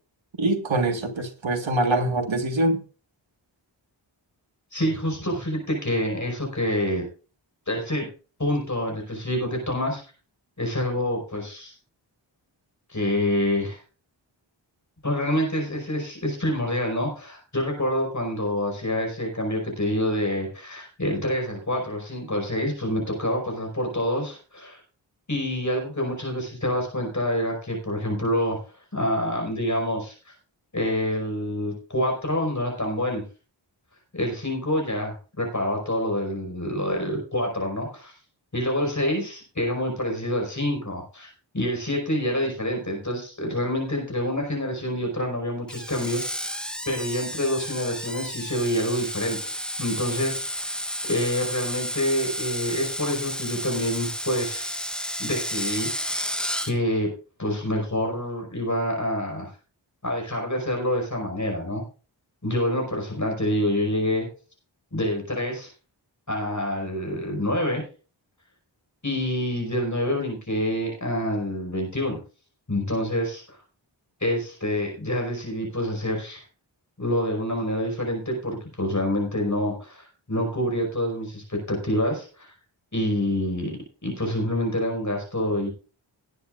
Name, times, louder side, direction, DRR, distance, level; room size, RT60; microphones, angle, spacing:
voice 1, 0.4-2.8, right 2 dB, 85° right, 5 dB, 1.9 m, -24 dB
voice 2, 4.7-7.0 7.7-8.1 8.4-10.0 10.6-11.7 12.9-13.8 15.0-24.8 25.3-28.6 28.9-30.3 30.7-33.2 34.1-38.1 38.5-46.6 46.9-49.5 49.8-54.7 55.2-56.3 56.6-57.1 57.4-59.5 60.0-61.8 62.4-64.3 64.9-65.7 66.3-67.8 69.0-72.2 72.7-73.6 74.2-76.4 77.0-82.5 82.9-83.8 84.0-85.7, left 1 dB, 40° left, 1 dB, 5.3 m, -27 dB
Screech, 45.7-56.7, equal, ahead, 1.1 m, -32 dB
18.5 x 9.5 x 2.6 m, 0.35 s
wide cardioid pair, 75°, 45 cm